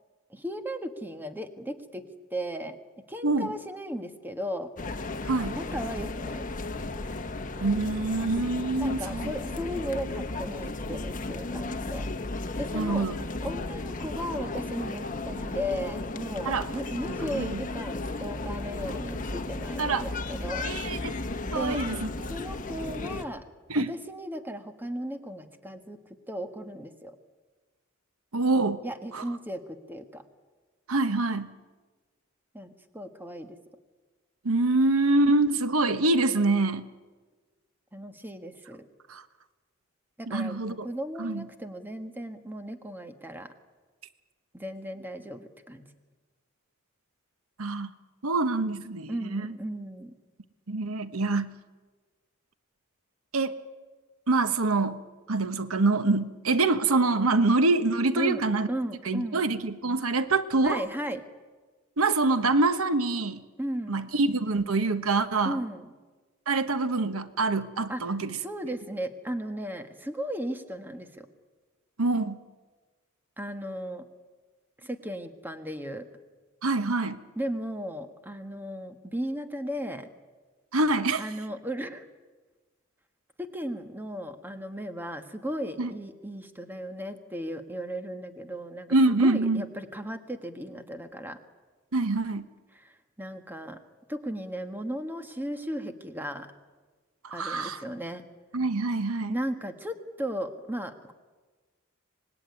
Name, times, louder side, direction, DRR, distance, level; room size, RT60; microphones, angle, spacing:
voice 1, 0.3-2.8 3.1-4.7 5.5-6.6 8.7-12.1 12.6-13.0 13.4-20.7 21.5-21.8 22.2-23.5 23.7-26.0 26.3-27.1 28.8-30.2 32.5-33.6 37.9-38.9 40.2-43.5 44.5-45.9 49.1-50.1 58.1-58.4 58.7-59.4 60.6-61.2 63.6-64.1 65.4-65.9 67.9-68.0 68.4-71.3 73.4-74.0 74.8-76.1 77.3-80.1 81.2-82.1 83.4-91.4 92.7-93.8 94.1-96.5 97.3-98.2 99.3-101.1, equal, 10° right, 7 dB, 1.6 m, -36 dB
sound 1, 4.8-23.2, left 2 dB, 40° left, 1.5 m, -34 dB
voice 2, 5.2-5.6 7.6-9.3 12.7-13.2 16.5-16.7 17.2-17.6 19.8-20.1 20.6-21.1 21.5-22.1 23.7-23.9 28.3-28.8 29.1-29.2 30.9-31.5 34.4-36.9 39.1-39.2 40.3-40.9 41.2-41.5 47.6-47.9 48.2-49.5 50.7-51.6 53.3-53.6 54.3-55.0 55.3-58.7 59.0-60.8 62.0-63.4 63.9-65.6 66.5-68.4 72.0-72.4 76.6-77.2 80.7-81.3 85.8-85.9 88.9-89.6 91.9-92.5 97.2-97.8 98.5-99.3, right 3 dB, 85° right, 12 dB, 1.2 m, -25 dB
25.5 x 19.5 x 9.6 m, 1.3 s
head